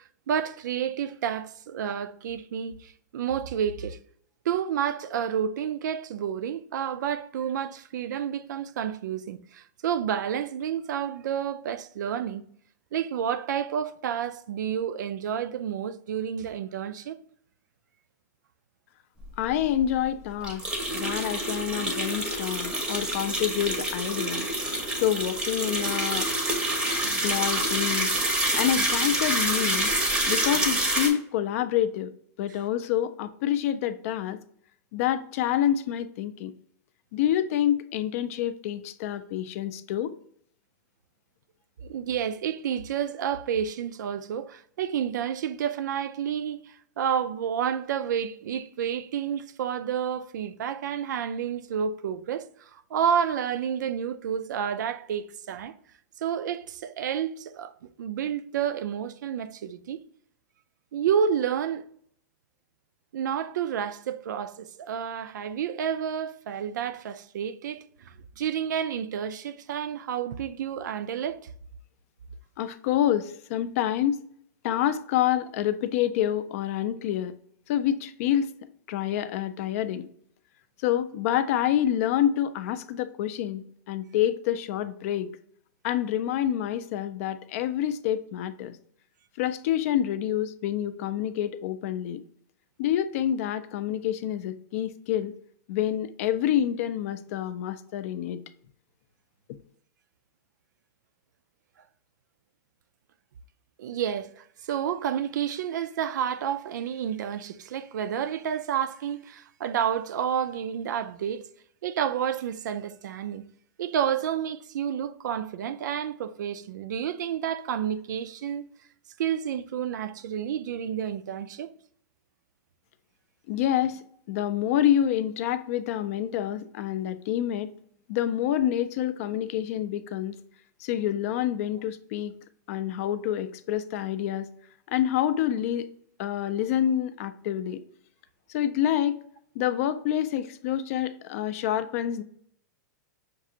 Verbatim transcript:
But creative tasks uh, keep me motivated. Too much uh, routine gets boring, uh, but too much freedom becomes confusing. So, balance brings out the best learning. Like, what type of tasks do you enjoy the most during the internship? I enjoy tasks where I can uh, brainstorm or contribute the idea. So working in a small team and excited me because it feels collaborative but also appreciate the task that challenge my thinking. Do you think internship teach the patience too? Yes, it teaches a patience also. Like internship definitely uh, want the wait it waitings for the feedback and handling slow progress or learning the new tools uh, that takes time. So it helps uh, build the emotional maturity. You learn not to rush the process. Uh, have you ever felt that frustrated during an internship and how did you handle it? Of course, sometimes tasks are repetitive or unclear, so which feels tri- uh, tiring. So, but I learned to ask the question and take the short breaks and remind myself that every step matters. Frustration reduces when you communicate openly. Do you think that communication is a key skill when every intern must uh, master in it? Yes, so communication is the heart of any internships. Like whether it is asking uh, doubts or giving the updates, it avoids misunderstanding. It also makes you look confident and professional. Do you think that communication skills improve naturally during the internships? Yes, the more you interact with the mentors and the teammate, the more natural communication becomes. So you learn when to speak and how to express the ideas and how to li- uh, listen actively. So it's like the workplace exposure uh, sharpens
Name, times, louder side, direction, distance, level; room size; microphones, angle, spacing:
voice 1, 0.3-4.0 4.5-12.4 12.9-17.2 41.8-55.7 56.2-57.7 58.0-60.0 60.9-61.8 63.1-71.5 103.8-111.5 111.8-113.4 113.8-118.7 119.2-121.7, right 8 dB, 85° right, 0.4 m, -30 dB
voice 2, 19.4-20.7 20.9-24.5 25.0-26.3 27.0-29.9 30.3-34.4 34.9-36.5 37.1-40.1 72.6-74.2 74.6-77.4 77.7-78.5 78.9-80.1 80.8-85.3 85.8-88.8 89.4-92.2 92.8-95.3 95.7-98.4 99.5-99.6 123.5-127.7 128.1-130.4 130.8-132.4 132.7-134.5 134.9-135.9 136.2-137.8 138.5-139.2 139.6-142.2, left 11 dB, 50° left, 0.4 m, -27 dB
sound 1, 19.5-19.6 19.8-19.9 20.4-31.1, right 1 dB, 10° right, 0.7 m, -27 dB
5.9 x 2.5 x 2.7 m
supercardioid pair, 150°, 10 cm